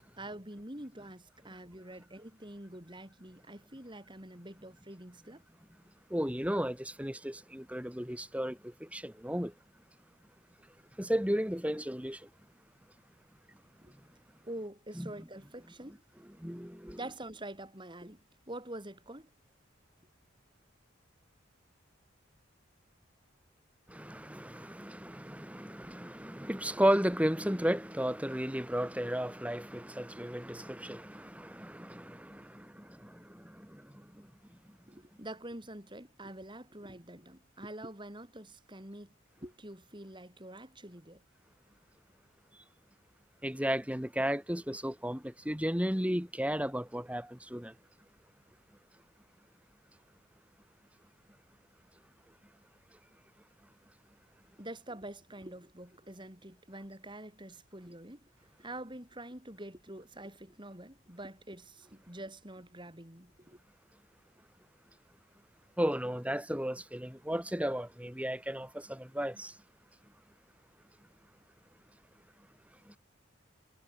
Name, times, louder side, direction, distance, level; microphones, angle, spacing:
voice 1, 0.2-5.4 13.8-13.9 14.4-16.0 16.9-19.3 34.9-39.1 39.4-41.2 54.6-58.2 58.6-63.6, right 1 dB, 25° right, 6.1 m, -46 dB
voice 2, 6.1-9.5 11.0-12.3 15.0-15.1 16.4-17.0 23.9-34.3 43.4-47.7 65.8-69.5 72.9-73.0, equal, 5° right, 5.3 m, -34 dB
head